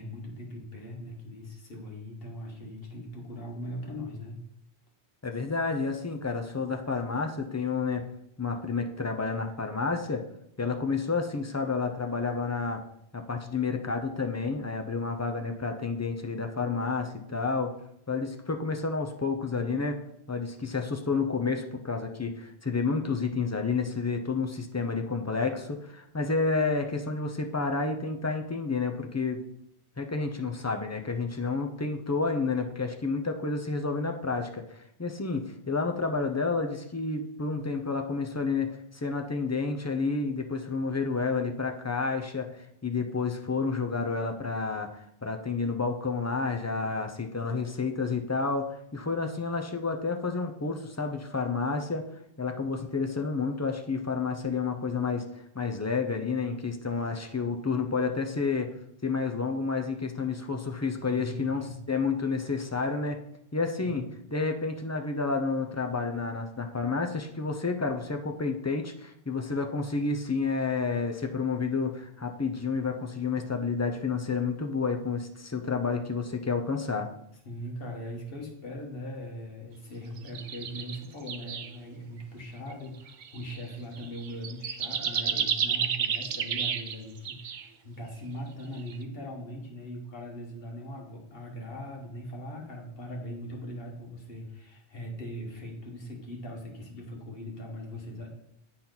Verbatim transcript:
é muito tempo em pé, né? Que nem esse seu aí. Então acho que a gente tem que procurar algo melhor para nós, né? É verdade, e assim, cara, sou da farmácia, eu tenho, né, uma prima que trabalha na farmácia, e ela começou assim, sabe? Ela trabalhava na, na parte de mercado também, aí abriu uma vaga, né, para atendente ali da farmácia e tal. Ela disse que foi começando aos poucos ali, né? Ela disse que se assustou no começo por causa que você vê muitos itens ali, né? Você vê todo um sistema ali complexo, mas é questão de você parar e tentar entender, né? Porque não é que a gente não sabe, né? É que a gente não tentou ainda, né? Porque acho que muita coisa se resolve na prática. E assim, e lá no trabalho dela, ela disse que por um tempo ela começou ali, né, sendo atendente ali, e depois promoveram ela ali para caixa, e depois foram jogaram ela para para atender no balcão lá, já aceitando receitas e tal. E foi assim, ela chegou até a fazer um curso, sabe, de farmácia. Ela acabou se interessando muito. Eu acho que farmácia ali é uma coisa mais, mais leve ali, né? Em questão, acho que o turno pode até ser, ser mais longo, mas em questão de esforço físico ali, acho que não é muito necessário, né? E assim, de repente na vida lá no trabalho na, na, na farmácia, acho que você, cara, você é competente e você vai conseguir sim é, ser promovido rapidinho e vai conseguir uma estabilidade financeira muito boa aí com esse seu trabalho que você quer alcançar. Sim, cara, é isso que eu espero, né? É, ser, é porque, que nem você falou, né? É muito puxado, o chefe lá também é muito chato, né? Eles não reconhecem ali, às vezes a gente tá se matando ali, literalmente, né? E o cara às vezes não dá nem um ago- agrado, nem falar, ah, cara, parabéns, muito obrigado por você é, ter feito tudo isso aqui e tal. Eu sei que esse dia foi corrido e tal, mas vocês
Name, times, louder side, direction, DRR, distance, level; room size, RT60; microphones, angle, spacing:
voice 1, 0.0-4.4 61.1-61.8 63.8-64.1 77.4-98.3, equal, 60° left, 0 dB, 1.6 m, -40 dB
voice 2, 5.2-8.0 8.4-10.2 10.6-12.8 13.1-17.7 18.1-20.0 20.3-29.4 30.0-48.7 48.9-52.0 52.4-55.2 55.5-58.7 59.0-63.2 63.5-77.1, left 4 dB, 25° left, 4 dB, 0.4 m, -30 dB
sound 1, 80.2-81.0 81.3-81.8 82.6-82.7 83.1-87.0 87.2-87.7 88.7-89.0, right 8 dB, 55° right, 0.5 m, -31 dB
9.1 x 4.3 x 4.0 m, 0.76 s
omnidirectional pair, 1.1 m